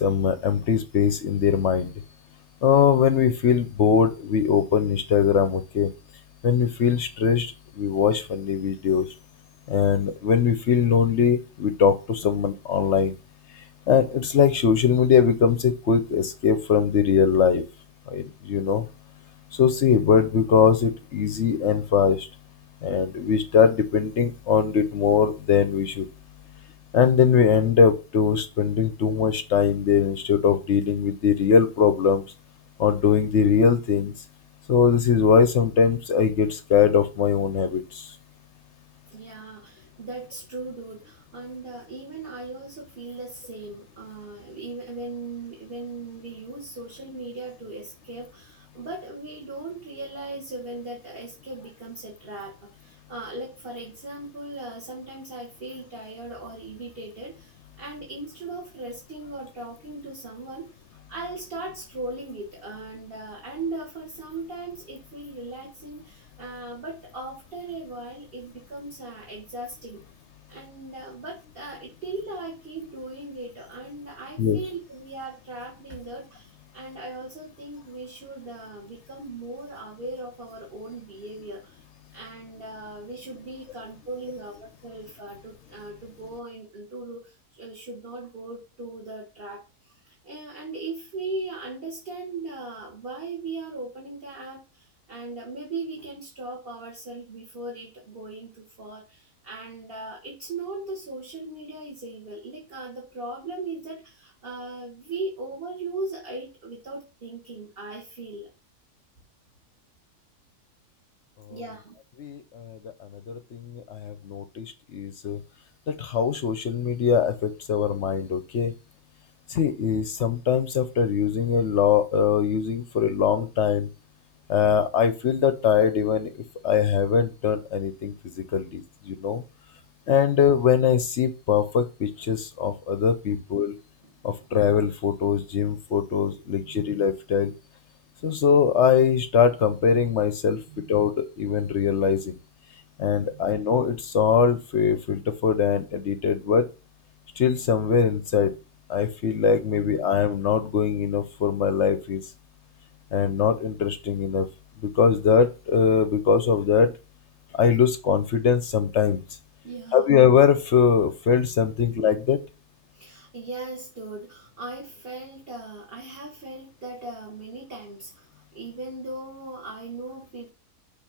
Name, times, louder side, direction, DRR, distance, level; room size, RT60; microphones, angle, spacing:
voice 1, 0.0-1.9 2.6-5.9 6.4-9.1 9.7-13.1 13.9-17.6 18.1-18.9 19.5-22.3 22.8-26.1 26.9-32.2 32.8-34.1 34.7-38.2 74.4-74.6 112.2-112.8 113.3-114.7 114.9-115.4 115.9-118.7 119.5-123.9 124.5-126.3 126.6-129.4 130.1-133.7 134.2-137.5 138.2-140.6 140.9-142.4 143.0-146.7 147.4-148.5 148.9-152.2 153.1-154.5 154.8-156.9 157.5-159.2 159.9-162.4, left 7 dB, 60° left, 11 dB, 0.8 m, -21 dB
voice 2, 39.1-60.8 61.1-70.0 70.5-81.8 82.1-108.5 111.5-112.0 133.3-133.4 134.0-134.1 134.4-134.5 136.5-136.8 140.5-140.9 143.3-143.6 149.7-150.1 159.6-160.1 162.9-170.5, right 2 dB, 40° right, -1 dB, 1.5 m, -38 dB
6.7 x 2.9 x 5.8 m, 0.30 s
omnidirectional pair, 1.7 m